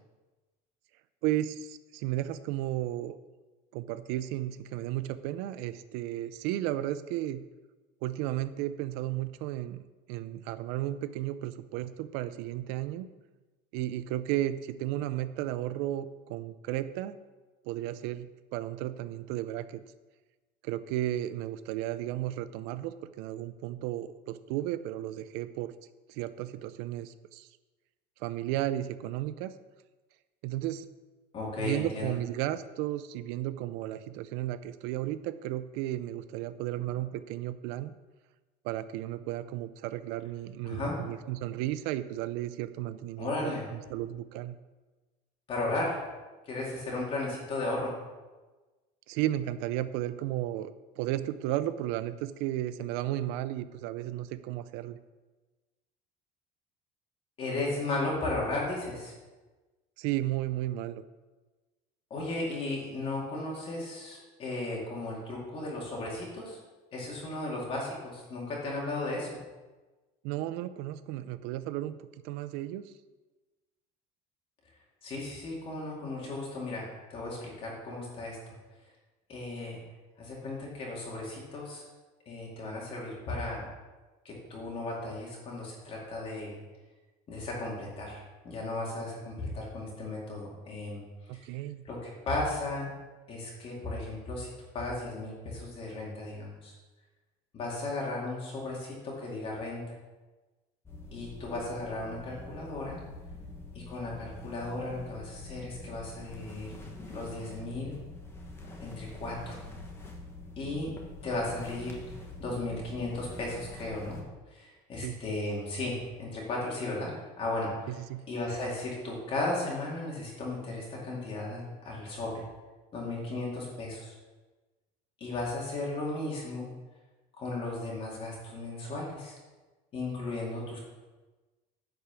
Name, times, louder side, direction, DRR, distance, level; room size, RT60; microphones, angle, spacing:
voice 1, 1.2-3.2 3.7-7.4 8.0-13.1 13.7-17.2 17.6-19.8 20.6-25.7 26.1-27.5 28.2-29.5 30.4-30.9 31.6-37.9 38.6-44.6 49.1-55.0 60.0-61.0 70.2-72.0 72.2-72.9 91.3-91.8 115.0-115.2 117.9-118.2, right 13 dB, 85° right, 13 dB, 0.5 m, -34 dB
voice 2, 31.3-32.1 40.6-41.0 43.2-43.7 45.5-46.0 46.5-47.9 57.4-59.1 62.1-66.6 66.9-69.4 75.0-78.4 79.3-79.8 80.2-81.8 82.3-83.6 84.2-86.6 87.3-91.0 91.3-91.4 91.8-92.9 93.3-96.7 97.5-99.9 101.1-103.0 103.7-106.8 107.1-108.0 108.8-109.6 110.6-110.9 111.2-112.0 112.4-114.2 114.5-117.1 117.4-117.9 118.3-122.4 122.9-124.1 125.2-126.7 127.4-129.4 129.9-130.8, left 2 dB, 35° left, -3 dB, 2.3 m, -35 dB
sound 1, 100.9-114.2, left 2 dB, 15° left, 1.3 m, -45 dB
10.5 x 5.1 x 6.8 m, 1.2 s
cardioid pair, 165°, 17 cm